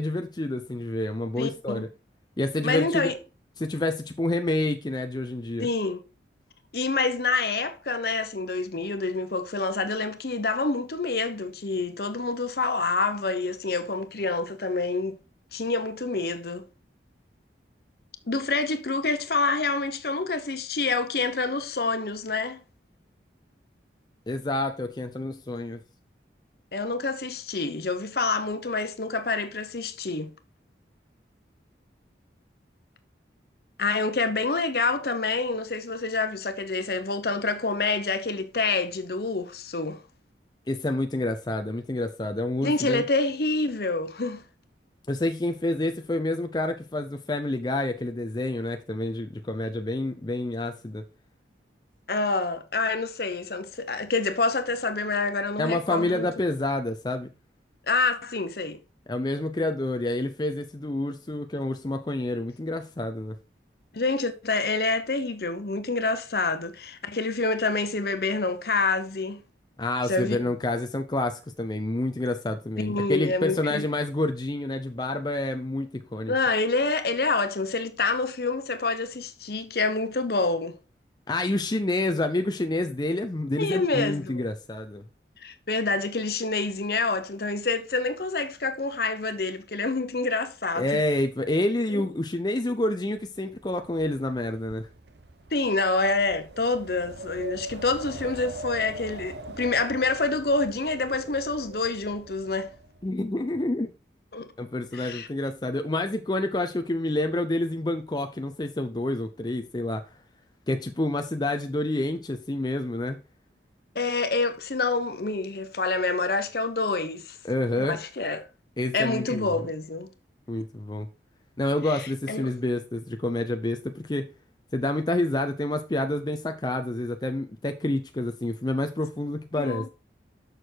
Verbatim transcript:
divertido, assim, de ver. É uma boa Sim. história. Ia ser Mas então, divertido se tivesse, tipo, um remake, né, de hoje em dia. sim. E, mas na época, né, assim, dois mil, dois mil e pouco foi lançado, eu lembro que dava muito medo, que todo mundo falava, e assim, eu como criança também tinha muito medo. Do Freddy Krueger, te falar realmente que eu nunca assisti, é o que entra nos sonhos, né? Exato, é o que entra nos sonhos. Eu nunca assisti, já ouvi falar muito, mas nunca parei pra assistir. Ah, um que é bem legal também, não sei se você já viu, só que esse é voltando pra comédia, é aquele Ted do urso. Esse é muito engraçado, é muito engraçado. É um urso Gente, ele é bem. terrível. Eu sei que quem fez esse foi o mesmo cara que faz o Family Guy, aquele desenho, né? Que também de, de comédia bem, bem ácida. Ah, ah, eu não sei, isso eu não sei. Ah, quer dizer, posso até saber, mas agora eu não É uma recordo família da muito. pesada, sabe? Ah, sim, sei. É o mesmo criador. E aí ele fez esse do urso, que é um urso maconheiro. Muito engraçado, né? Gente, te- ele é terrível, muito engraçado. Aquele filme também, Se Beber Não Case. Ah, os Já Beber vi? Não Case são clássicos também. Muito engraçado também. Sim, Aquele é muito. personagem mais gordinho, né? De barba é muito icônico. Não, ele é, ele é ótimo. Se ele tá no filme, você pode assistir, que é muito bom. Ah, e o chinês, o amigo chinês dele, é- deles é Sim muito mesmo. engraçado. Verdade, aquele chinesinho é ótimo. Então, você, você nem consegue ficar com raiva dele, porque ele é muito engraçado. É, e ele e o, o chinês e o gordinho que sempre colocam eles na merda, né? Sim, não, é todas. Acho que todos os filmes ele foi aquele. prime- A primeira foi do Gordinho e depois começou os dois juntos, né? É um personagem muito engraçado. O mais icônico, eu acho que o que me lembra é o deles em Bangkok. Não sei se são dois ou três, sei lá. Que é tipo uma cidade do Oriente, assim mesmo, né? É, eu, se não me falha a memória, acho que é o dois. Eu Aham. acho que é. Esse É é muito muito bom bom. mesmo. Muito bom. Não, eu gosto desses filmes É, bestas, de comédia besta, porque você dá muita risada, tem umas piadas bem sacadas, às vezes até, até críticas, assim. O filme é mais profundo do que parece. sim.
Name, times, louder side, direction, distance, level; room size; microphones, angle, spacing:
voice 1, 0.0-1.9 2.4-3.1 3.6-5.7 24.3-25.8 40.7-43.0 45.1-51.0 55.6-57.3 59.1-63.4 69.8-76.3 81.3-85.0 90.8-94.9 103.0-103.9 104.6-110.0 110.7-113.2 117.4-118.0 118.8-119.5 120.5-121.1 121.6-124.3 124.7-129.8, left 1 dB, 25° left, 0.5 m, -28 dB
voice 2, 1.4-1.8 2.6-3.2 5.6-6.0 6.7-15.2 15.5-16.7 18.3-22.6 26.7-30.3 33.8-40.0 42.6-44.4 52.1-56.3 57.9-58.8 63.9-69.4 70.1-70.5 72.8-73.9 76.3-80.8 83.6-84.4 85.4-91.0 91.9-92.1 95.5-102.7 104.3-104.5 104.9-105.3 113.9-117.4 117.8-118.4 118.9-120.1 121.9-122.5 129.6-129.9, left 3 dB, 55° left, 0.9 m, -27 dB
Wind, 93.2-103.3, right 2 dB, 65° right, 0.8 m, -42 dB
6.8 x 6.3 x 4.5 m
head